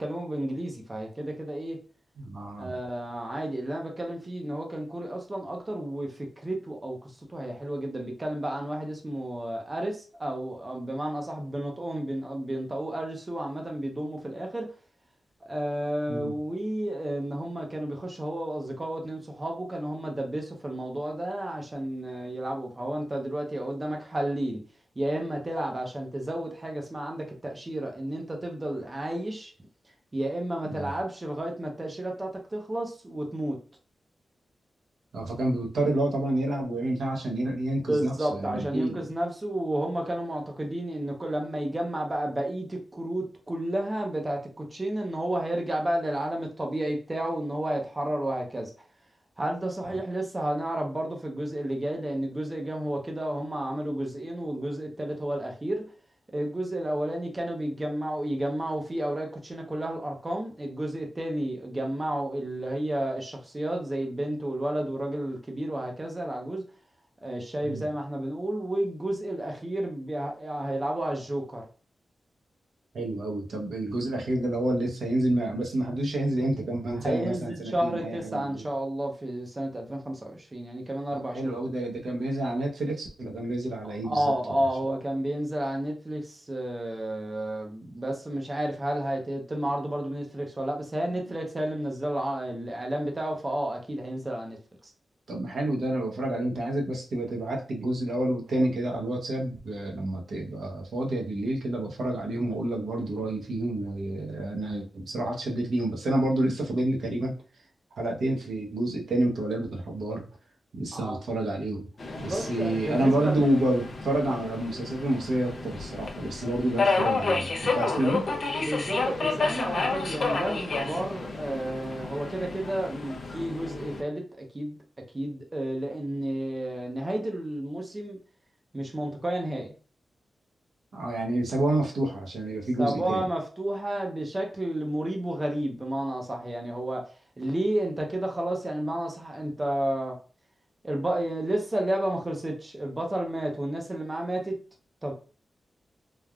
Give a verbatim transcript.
بيتكلموا بانجليزي، فكده كده ايه. اه. آه عادي. اللي انا بتكلم فيه ان هو كان كوري اصلا اكتر، وفكرته او قصته هي حلوه جدا. بيتكلم بقى عن واحد اسمه اريس، او أو بمعنى اصح بنطقهم بين- بينطقوه ارسو، عامه بيضموا في الاخر. آه مم. وان هم كانوا بيخشوا هو واصدقائه واتنين صحابه، كانوا هم دبسوا في الموضوع ده عشان آه، يلعبوا. فهو انت دلوقتي قدامك حلين: يا اما تلعب عشان تزود حاجه اسمها عندك التأشيرة ان انت تفضل عايش، يا اما ما اه. تلعبش لغايه ما التأشيرة بتاعتك تخلص وتموت. آه، فكان بيضطر اللي هو طبعا يلعب ويعمل كده عشان ين- ينقذ نفسه بالظبط، يعني عشان اكيد. ينقذ نفسه. وهم كانوا معتقدين ان كل لما يجمع بقى بقية الكروت كلها بتاعت الكوتشين ان هو هيرجع بقى للعالم الطبيعي بتاعه، ان هو هيتحرر وهكذا. هل ده اه. صحيح؟ لسه هنعرف برضه في الجزء اللي جاي، لان الجزء الجاي هو كده هم عملوا جزئين والجزء التالت هو الاخير. الجزء الاولاني كانوا بيجمعوا يجمعوا فيه اوراق الكوتشينه كلها الارقام. الجزء التاني جمعوا اللي هي الشخصيات زي البنت والولد والراجل الكبير وهكذا العجوز، آه، الشايب زي مم. ما احنا بنقول. والجزء الاخير بيع- هيلعبوا على الجوكر. حلو قوي. طب الجزء الاخير ده اللي هو اللي لسه هينزل ما- بس ما حدوش هينزل امتى، كمان سنه مثلا هينزل شهر سنتين اي حاجه تسعة من ان دي؟ شاء الله في سنة ألفين وخمسة وعشرين، يعني كمان طب اربع حلو شهور قوي. ده ده كان بينزل على نتفليكس ولا كان بينزل على ايه اه بالظبط اه، معلش؟ هو كان بينزل على نتفليكس، آه، بس مش عارف هل هيتم عرضه برضه بنتفليكس ولا لا. بس هي نتفليكس هي اللي منزله الع- الاعلان بتاعه، فاه اكيد هينزل على نتفليكس. طب ما حلو ده، انا بتفرج عليه. انت عايزك بس تبقى تبعت لي الجزء الاول والتاني كده على الواتساب، آه، لما تبقى فاضي بالليل كده بتفرج عليهم واقول لك برضو رايي فيهم. وانا بصراحه اتشدت ليهم، بس انا برضو لسه فاضل لي تقريبا حلقتين في الجزء التاني بتوع لعبه الحبار، لسه اه هتفرج عليهم. بس بص آه، انا بالنسبة برضو ل... بتفرج على المسلسلات المصريه اكتر الصراحه، بس برضو ده اتفرج Para un عليه. viaje انت عايز تقول seguro, ايه؟ utilice بالظبط. siempre بس انا pasamarros o لعبة manillas. الحبار آه، هو كده كده في جزء ثالث اكيد اكيد، آه، لان نهاية الموسم مش منطقية نهائي. اه يعني سابوها مفتوحه عشان يبقى في جزء سابوها تاني. مفتوحة بشكل مريب وغريب بمعنى أصح. يعني هو ليه أنت كده خلاص؟ يعني بمعنى أصح أنت الب... لسه اللعبة ما خلصتش، البطل مات والناس اللي معاه ماتت. طب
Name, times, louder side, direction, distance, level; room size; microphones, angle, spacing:
voice 1, 0.0-1.8 2.6-14.7 15.4-24.6 25.0-29.5 30.1-33.6 37.9-48.7 49.4-55.8 56.3-66.6 67.2-71.6 77.0-81.6 84.0-94.6 94.8-94.9 110.9-111.2 112.1-113.4 118.6-124.7 125.1-128.2 128.7-129.7 132.8-137.0 137.4-140.2 140.8-144.5 145.0-145.1, right 1 dB, 20° right, 0.6 m, -31 dB
voice 2, 2.2-2.7 16.1-16.3 30.6-30.9 35.1-39.1 67.6-67.9 72.9-78.6 81.1-84.3 95.3-107.4 108.0-110.3 110.7-111.9 112.2-118.3 130.9-133.2, right 1 dB, 80° right, 0.8 m, -29 dB
Subway metro underground, 112.0-124.0, left 3 dB, 55° left, 0.6 m, -31 dB
3.3 x 2.3 x 2.3 m
wide cardioid pair, 115°, 0 cm